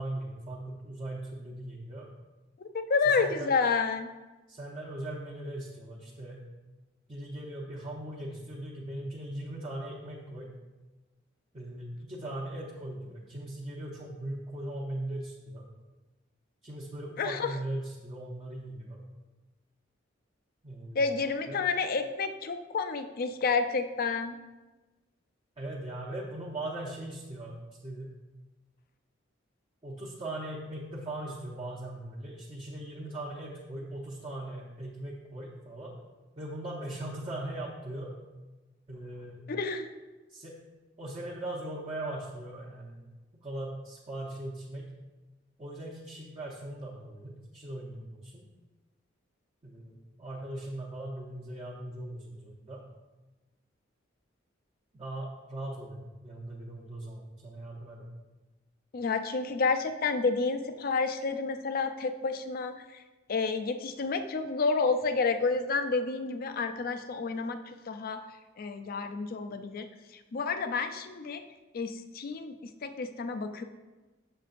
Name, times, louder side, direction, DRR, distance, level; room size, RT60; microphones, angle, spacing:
voice 1, 0.0-2.1 3.0-3.5 4.5-6.4 7.1-10.5 11.5-15.7 16.6-19.0 20.6-21.1 21.5-21.7 25.6-27.5 27.8-28.1 29.8-35.9 36.4-38.1 38.9-39.4 40.3-40.5 41.0-43.0 43.4-44.9 45.6-48.4 49.6-52.8 54.9-58.1, right 1 dB, 30° right, -5 dB, 0.7 m, -39 dB
voice 2, 2.6-4.1 17.2-17.5 21.0-24.4 39.5-39.9 58.9-63.0 63.3-67.6 67.9-68.2 68.6-69.9 70.3-71.4 71.7-72.6 72.8-73.6, left 4 dB, 50° left, 8 dB, 0.4 m, -30 dB
6.6 x 6.6 x 2.5 m, 1.2 s
head